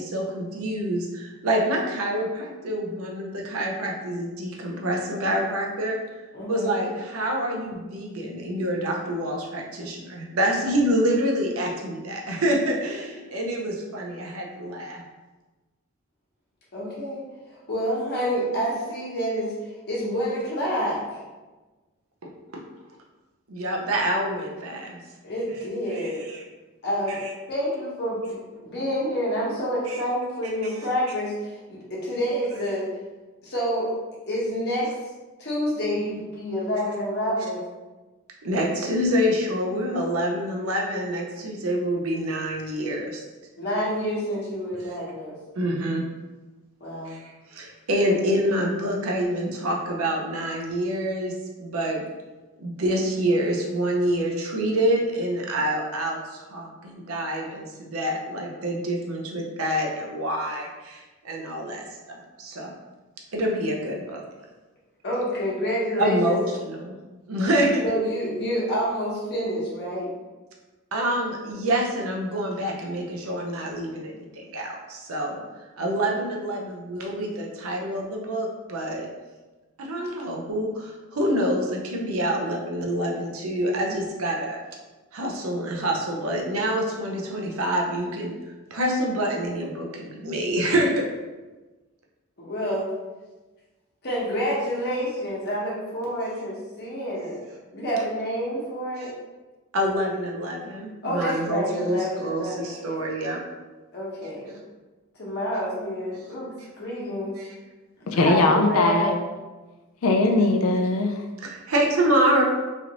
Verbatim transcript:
so confused. Like my chiropractor, one of the chiropractors, a decompressor chiropractor, was like, how are you vegan and you're a Doctor Walsh practitioner? That's, he literally asked me that. And it was funny. I had to laugh. Okay. Well, honey, I see that it's, it's one o'clock. Yup, that hour went fast. It did. Uh, thank you for being here, and I'm so excited for your progress. Today is the, so it's next Tuesday, the eleven eleven. Next Tuesday, sure will. eleven eleven. Next Tuesday will be nine years. Nine years since you were diagnosed. Mm-hmm. Wow. And in my book, I even talk about nine years, but this year is one year treated, and I'll, I'll talk and dive into that, like the difference with that and why and all that stuff. So it'll be a good book. Oh, congratulations. Emotional. So you, you're almost finished, right? Um, yes, and I'm going back and making sure I'm not leaving anything out. So eleven eleven will be the title of the book, but I don't know. Who who knows? It can be out eleven eleven too. I just gotta hustle and hustle. But now it's twenty twenty-five. You can press a button and your book can be made. Well, congratulations. I look forward to seeing it. You have a name for it? eleven eleven. Oh, My Mother's Grocery Store, yep. Okay. Tomorrow is, oops, greetings. Hey, y'all, I'm back. Hey, Anita. Hey, Tamara.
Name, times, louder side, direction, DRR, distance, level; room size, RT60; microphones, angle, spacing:
voice 1, 0.0-6.0 6.5-15.0 22.2-22.6 23.5-25.0 25.9-26.4 27.1-27.3 29.9-30.0 30.4-30.7 38.4-43.2 44.8-44.9 45.5-46.0 47.0-52.0 52.6-62.7 63.3-64.2 66.0-67.0 67.3-67.8 70.9-75.4 75.8-79.1 79.8-84.6 85.1-88.3 88.7-91.0 99.0-99.1 99.7-103.4 107.4-107.5 111.4-112.4, right 1 dB, 85° right, 0 dB, 0.6 m, -27 dB
voice 2, 6.3-6.8 16.7-17.2 17.7-19.5 19.9-21.0 25.2-26.2 26.8-32.9 33.4-33.9 34.3-34.9 35.4-37.6 43.6-45.3 46.8-47.2 65.0-66.4 67.8-70.1 92.4-92.9 94.0-97.4 97.7-99.1 101.0-102.8 103.9-104.5 105.2-107.4 108.0-109.2, equal, 50° left, -5 dB, 1.0 m, -28 dB
voice 3, 108.1-109.2 110.0-111.3, left 2 dB, 75° left, 3 dB, 0.4 m, -20 dB
3.1 x 2.5 x 2.9 m, 1.2 s
head